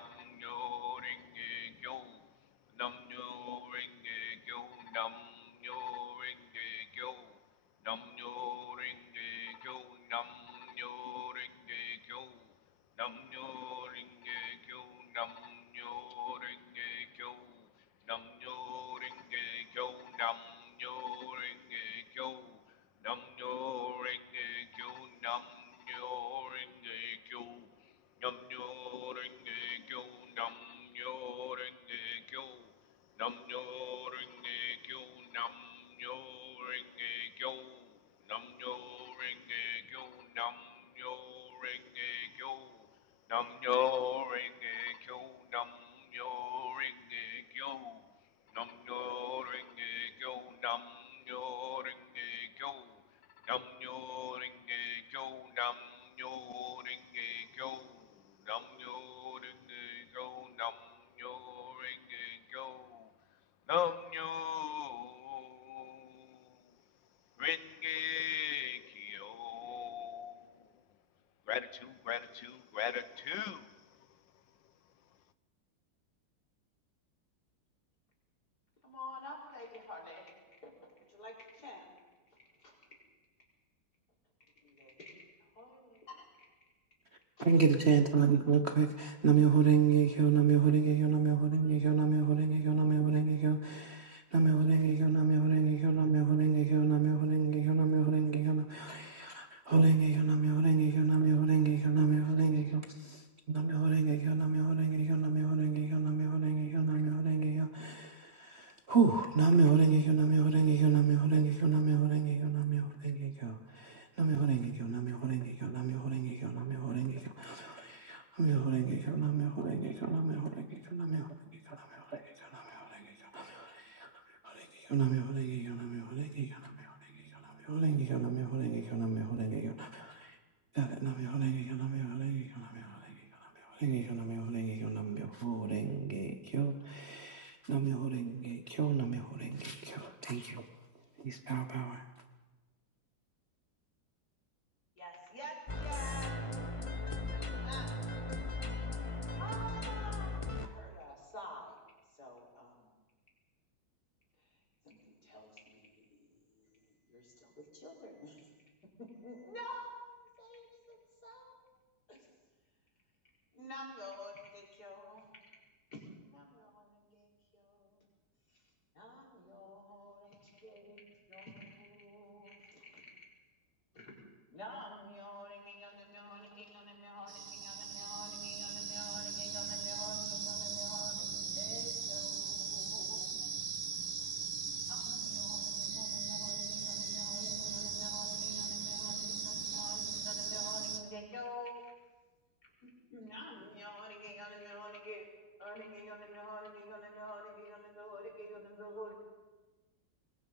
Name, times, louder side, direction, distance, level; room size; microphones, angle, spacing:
voice 1, 0.0-2.2 2.8-7.3 7.8-12.4 13.0-17.5 18.1-22.6 23.0-27.7 28.2-32.7 33.2-37.9 38.3-42.8 43.3-48.0 48.5-52.9 53.5-58.0 58.5-60.9 61.2-63.1 63.7-66.4 67.4-70.5 71.5-73.7, left 10 dB, 75° left, 1.5 m, -41 dB
voice 2, 78.8-80.3 80.6-81.9 82.3-82.8 84.6-85.1 85.4-86.3 87.4-87.5 88.4-88.8 145.0-146.4 147.0-147.9 149.4-151.8 152.1-152.9 154.8-156.7 157.1-158.5 159.0-161.7 162.1-162.2 163.5-165.3 165.9-168.0 169.0-173.1 173.9-174.1 174.5-183.4 184.9-191.9 192.8-195.3 195.6-199.1, equal, 50° left, 5.4 m, -49 dB
voice 3, 87.4-121.3 121.7-124.1 124.4-130.4 130.7-140.6 141.2-142.0, right 5 dB, 45° right, 1.0 m, -30 dB
sound 1, 145.7-150.7, left 2 dB, 20° left, 0.9 m, -38 dB
sound 2, 177.3-191.0, right 6 dB, 75° right, 2.4 m, -39 dB
26.0 x 21.0 x 5.5 m
omnidirectional pair, 2.1 m